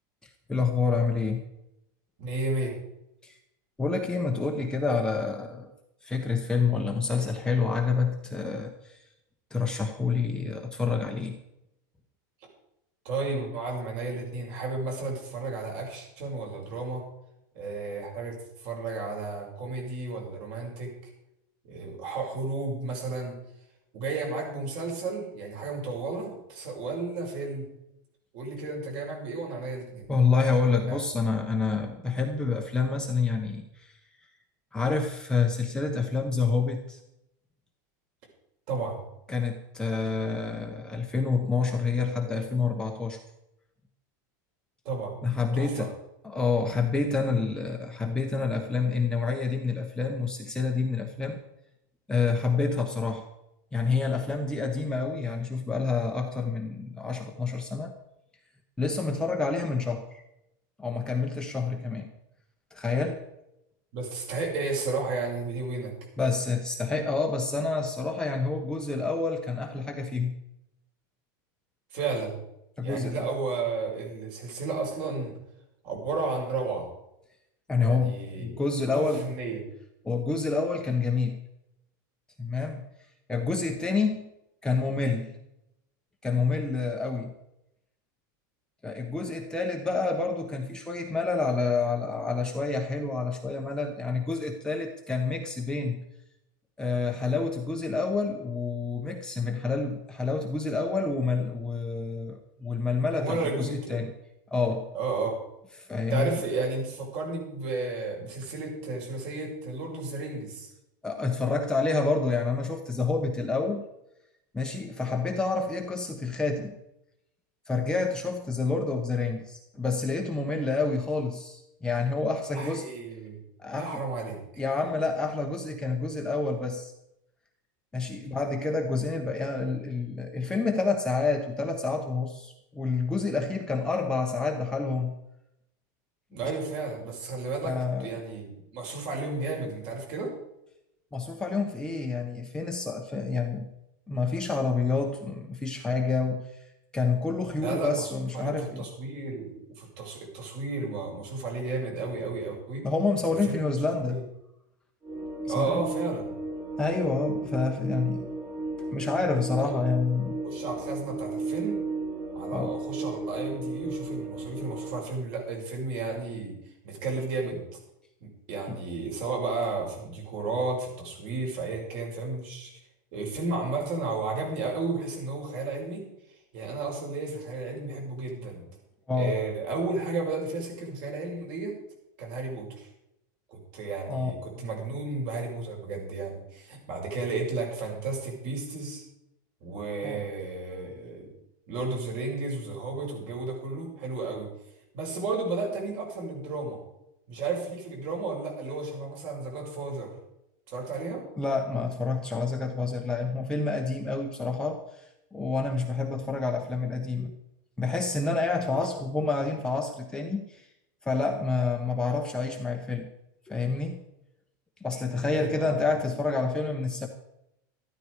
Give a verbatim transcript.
ايه الاخبار؟ عامل ايه؟ مية مية. بقول لك ايه، ما تقول لي كده على فكرة فيلم ولا مسلسل حلو عجبك ترشحه لي اتفرج عليه. طيب يا معلم، عينيا الاتنين. حابب مثلا تتفرج على أكشن ولا دراما؟ آه، حابب تتفرج على كوميدي ولا رومانتك؟ آه، ح- حروب مثلا؟ وجاية معاك بمسلسل يعني حاجة مطولة تس- ولا فيلم؟ قول لي كده، انت جاي معاك بإيه وانا عينيا الاتنين. والله اقول لك، بص، ها. انا انا بحب افلام مثلا، يعني عارف سلسلة افلام ذا هوبيت؟ طبعا. كانت آه، ألفين واتناشر هي لحد ألفين واربعتاشر. انا طبعا حبيت تحفة. اه حبيت انا ال- حبيت انا الافلام، النوعية دي من الافلام والسلسلة دي من الافلام. آه، حبيتها بصراحة. يعني هي الأفلام دي قديمة أوي، يعني شوف بقالها أكتر من عشر اتناشر سنة. لسه متفرج عليها من شهر، أو ما كملتش الشهر كمان. تخيل. بس تستحق ايه الصراحة يعني، بيني وبينك؟ بس تستحق، اه بس أنا الصراحة يعني هو الجزء الأول كان أحلى حاجة فيهم. فعلا. يعني لا، الجزء هو السلسلة أصلا عبارة عن روعة. يعني هو يعني الجزء تحفة الأول فنية. هو الجزء الأول كان جميل. تمام. الجزء التاني كان ممل، كان ممل أوي. الجزء الثالث بقى برضو كان فيه شوية ملل، على على على شوية حلو، على شوية ملل. يعني الجزء الثالث كان ميكس بين آه، حلاوة الجزء الأول، وميكس من حلال حلاوة الجزء الأول ومل و... والململة بتاعت ومرة الجزء الجزء الثاني. التاني. اه. اه اه. انت عارف فاهمني. يعني بتفكرني ب- بسلسلة ثلاثية لورد اوف ذا رينجز. اتفرجت عليها برضو، يعني أنا شفت ذا هوبيت الأول، ماشي، فحبيت أعرف إيه قصة الخاتم. فرجعت شفت ذا لورد اوف ذا رينجز، بس لقيته ممل قوي خالص. يعني هو أحسن صح جزء. ايه؟ لا احلى. حرام يا عليك. عم لا، احلى جزء كان الجزء الاول بس. ماشي، بعد كده الجزئين الباقيين، ال- ال- الفيلم ثلاث ساعات وثلاث ساعات ونص، والجزء الاخير كان اربع ساعات بحالهم. ايوه فعلا، بس خلي بالك فمصروف يعني مصروف عليهم جامد، انت عارف كده. عليهم في ايه؟ يعني فين الص... في يعني ما فيش عربيات، ما فيش حاجة، كان كله لا خيول لا، بس مصروف ومش عليهم في عارف ايه. التصوير، وفي التص... التصوير مصروف عليه جامد قوي قوي ده قوي. هم مصورين في والفيلم مصروف نيوزيلندا. عليه. اه اه مصورين. فعلا. ايوه، ف ف- يعني مش عارف بصراحة يعني. خش على الخزنة بتاعت الفيلم، على اه. خش على الاي ام دي بي وشوف المصاريف المصروف على الفيلم. لا الفيلم يعني متكلف جامد. يعني سواء بقى في الديكورات، في التصوير، في ايا كان، فاهم؟ مش الفيلم عامة هو عجبني قوي بحيث ان هو خيال علمي. يعني انا اصلا ليا في الخيال العلمي، بحبه جدا. اه. آه، اول حاجة بدأت فيها سكة الخيال العلمي ديت كان هاري بوتر. كنت يعني اه. كنت مجنون بهاري بوتر بجد يعني. بعد كده لقيت لك فانتاستيك بيستس و اه. لورد اوف ذا رينجز وذا هوبيت والجو ده كله حلو قوي. بس برضه بدأت اميل اكتر للدراما. مش عارف ليك في الدراما ولا لا، اللي هو شبه مثلا ذا جاد فاذر. اتفرجت عليها؟ لا، ما اتفرجتش على زكاة وازر. لا، هو فيلم قديم قوي بصراحة، وانا مش بحب اتفرج على الافلام القديمة. بحس ان انا قاعد في عصر وهم قاعدين في عصر تاني، فلا ما ما بعرفش اعيش مع الفيلم. فاهمني؟ اصل تخيل ايوه كده انت قاعد ايوه. تتفرج على فيلم من السبعينات،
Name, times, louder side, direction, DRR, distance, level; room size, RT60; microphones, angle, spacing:
voice 1, 0.2-1.4 3.2-3.4 3.8-5.7 6.0-9.0 9.5-11.4 30.1-33.9 34.7-37.0 39.3-43.2 45.2-45.9 46.2-51.4 52.1-53.2 53.7-57.9 58.8-60.0 60.8-62.1 62.7-63.2 66.2-70.3 72.8-73.2 77.7-79.3 80.0-81.4 82.4-82.8 83.3-84.3 84.6-85.3 86.2-87.3 88.8-96.0 96.8-104.1 104.5-104.9 105.8-106.4 111.0-113.8 114.5-116.7 117.7-122.9 123.6-124.0 124.6-126.9 127.9-135.1 137.6-138.1 141.1-143.7 144.1-146.6 146.9-148.8 152.8-154.2 155.5-155.8 156.8-158.3 158.9-160.4 162.5-162.7 168.7-168.8 179.1-179.4 184.0-184.3 190.0-190.2 201.4-207.3 207.8-210.6 211.0-213.1 213.5-214.0 214.8-217.1, left 4 dB, 5° left, 2 dB, 1.1 m, -28 dB
voice 2, 2.2-2.8 13.0-17.0 17.5-20.9 21.7-23.4 23.9-27.6 28.3-30.0 30.9-31.0 38.7-39.0 44.8-45.2 45.5-45.9 63.9-65.9 71.9-72.4 72.8-75.3 75.8-76.9 77.8-78.6 78.9-79.6 103.2-104.0 104.9-105.4 106.1-110.7 122.5-123.4 123.7-124.4 136.3-140.3 147.6-152.9 153.3-153.6 154.0-154.2 155.5-156.3 159.5-159.6 160.4-161.8 162.3-166.5 166.8-167.6 168.2-172.7 173.1-176.1 176.5-178.6 179.1-181.7 182.2-182.9 183.5-189.0 189.6-191.3 191.7-194.5 194.9-196.8 197.3-200.1 200.7-201.2 208.7-208.9 215.3-215.8, right 3 dB, 50° right, 0 dB, 6.2 m, -33 dB
sound 1, 155.0-165.0, right 3 dB, 25° right, 2.6 m, -35 dB
14.0 x 13.0 x 5.0 m, 0.84 s
supercardioid pair, 160°, 11 cm